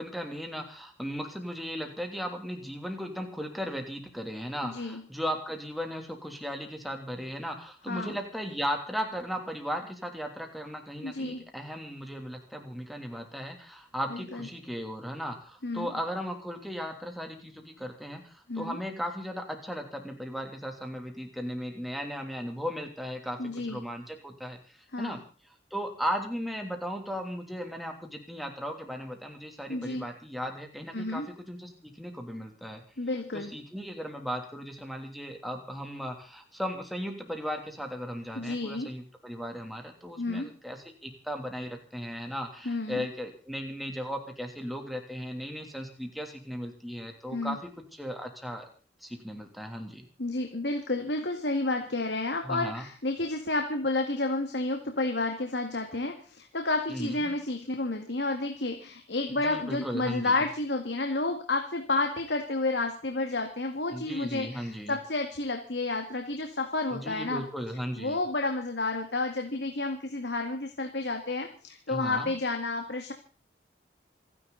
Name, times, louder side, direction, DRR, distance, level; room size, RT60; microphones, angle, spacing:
voice 1, 0.0-25.2 25.7-32.8 33.3-47.6 47.9-48.7 49.0-50.0 52.4-52.8 56.9-57.3 59.3-60.4 63.9-65.0 66.9-68.2 71.9-72.3, equal, ahead, 2 dB, 3.2 m, -36 dB
voice 2, 4.6-5.0 7.9-8.2 11.0-11.4 14.1-14.5 15.6-15.9 18.5-18.8 23.4-23.8 24.9-25.2 29.7-30.0 30.9-31.3 33.0-33.5 38.4-38.9 40.2-40.5 42.7-43.1 47.3-47.6 50.2-67.4 68.0-73.1, left 2 dB, 85° left, 4 dB, 2.1 m, -31 dB
27.5 x 11.0 x 4.1 m, 0.38 s
head